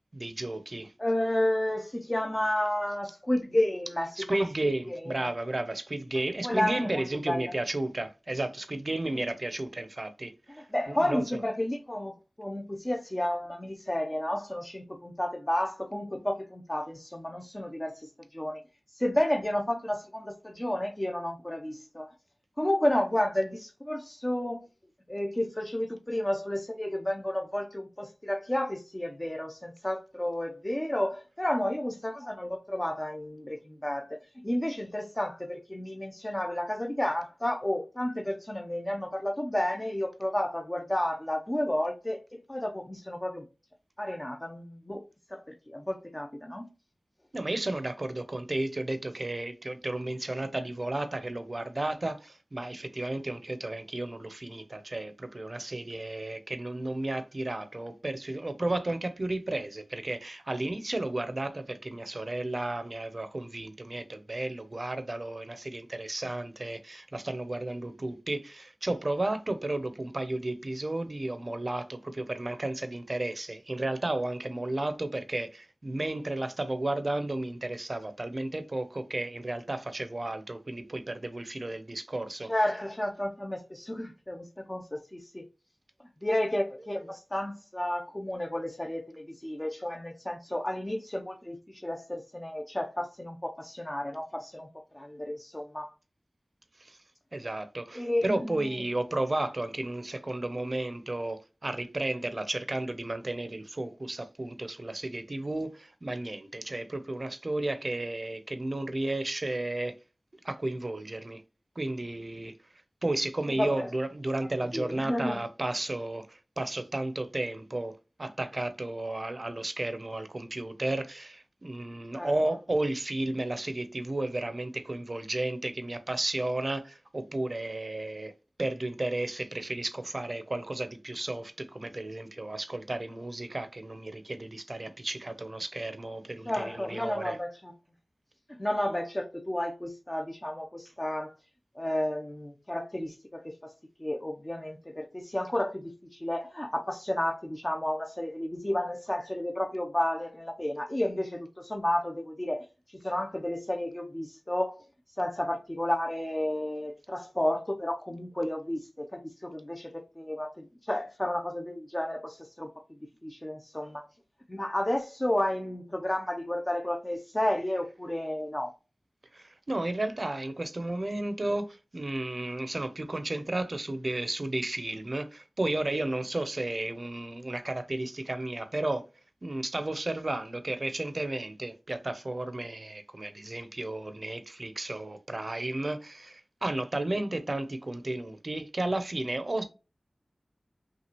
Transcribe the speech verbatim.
dei giochi. Eh, si chiama Squid Game, si chiama Squid Squid Game, Game. brava, brava, Squid Game. E Squid Quella Game, è per molto esempio, mi è bella. piaciuta. Esatto, Squid Game mi era piaciuta, infatti. Beh, N- poi mi Non so. sembra che lì com- comunque sia sia una miniserie, no? Sono cinque puntate e basta, comunque poche puntate, insomma, non sono diverse stagioni. Sebbene abbiano fatto una seconda stagione che io non ho ancora visto. Comunque no, guarda, il discorso eh, che facevi tu prima sulle serie che vengono a volte un po' stiracchiate, sì, è vero, senz'altro è vero, però no, io questa cosa non l'ho trovata in Breaking Bad. Invece è interessante perché mi menzionavi La Casa di Carta o tante persone me ne hanno parlato bene, io ho provato a guardarla due volte e poi dopo mi sono proprio cioè, arenata, non- boh, chissà perché, a volte capita, no? No, ma io sono d'accordo con te, io ti ho detto che ti ho- te l'ho menzionata di volata, che l'ho guardata, ma effettivamente non ti ho detto che anche io non l'ho finita, cioè è proprio una serie che non, non mi ha attirato, ho perso- l'ho provato anche a più riprese, perché all'inizio l'ho guardata perché mia sorella mi aveva convinto, mi ha detto è bello, guardalo, è una serie interessante, la stanno guardando tutti. Ci ho provato, però dopo un paio di episodi ho mollato proprio per mancanza di interesse. In realtà ho anche mollato perché mentre la stavo guardando mi interessava talmente poco che in realtà facevo altro, quindi poi perdevo il filo del discorso. Certo, certo, anche a me spesso capita questa cosa, sì, sì. Direi che, che è abbastanza comune con le serie televisive, cioè nel senso all'inizio è molto difficile essersene, cioè farsene un po' appassionare, no? Farsene un po' prendere, insomma. Esatto, però poi ho provato anche in un secondo momento a riprenderla cercando di mantenere il focus appunto sulla serie T V, ma niente, cioè è proprio una storia che, che non riesce a coinvolgermi. Quindi poi siccome E io vabbè, dur- durante la sì. giornata passo, passo tanto tempo attaccato al- allo schermo, al computer, mm, o, Certo. o il film e la serie T V è veramente coinvolgente, che mi appassiona, oppure perdo interesse e preferisco fare qualcosa di più soft, come per esempio ascoltare musica che non mi richiede di stare appiccicato a uno schermo per Certo, ulteriori no, no, no, ore. beh, certo. No, no, beh, certo, tu hai questa, diciamo, questa ehm, caratteristica che fa sì che ovviamente per te sia ancora più difficile appassionarti, diciamo, a una serie televisiva, nel senso deve proprio valerne la pena. Io invece, tutto sommato, devo dire, ci sono anche delle serie che ho visto senza particolare trasporto, però comunque le ho viste. Capisco che invece per te, ma te- cioè, fare una cosa del genere possa essere un po' più difficile, insomma. Ma adesso hai in programma di guardare qualche serie oppure no? No, in realtà in questo momento mm, sono più concentrato su, de- su dei film. Poi ora io non so se è un- una caratteristica mia, però mm, stavo osservando che recentemente piattaforme come ad esempio Netflix o Prime hanno talmente tanti contenuti che alla fine o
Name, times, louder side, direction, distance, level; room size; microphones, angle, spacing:
voice 1, 0.1-0.9 4.2-11.4 47.3-82.5 96.8-97.0 97.3-109.9 110.4-111.4 111.8-112.5 113.0-117.9 118.2-128.3 128.6-137.4 169.3-179.0 179.4-189.6, right 2 dB, 55° right, 0.7 m, -33 dB
voice 2, 1.0-5.3 6.4-7.5 9.1-9.3 10.6-18.6 18.9-22.1 22.6-24.7 25.1-43.4 44.0-45.1 45.3-46.7 82.5-85.4 86.2-94.7 94.9-95.9 97.9-98.9 113.5-113.9 114.6-115.4 122.1-122.6 136.4-137.7 138.5-141.3 141.8-143.7 144.0-154.8 155.2-162.7 163.2-164.1 164.5-168.7, left 1 dB, 25° left, 0.7 m, -31 dB
6.0 x 2.4 x 3.0 m
wide cardioid pair, 45°, 0 cm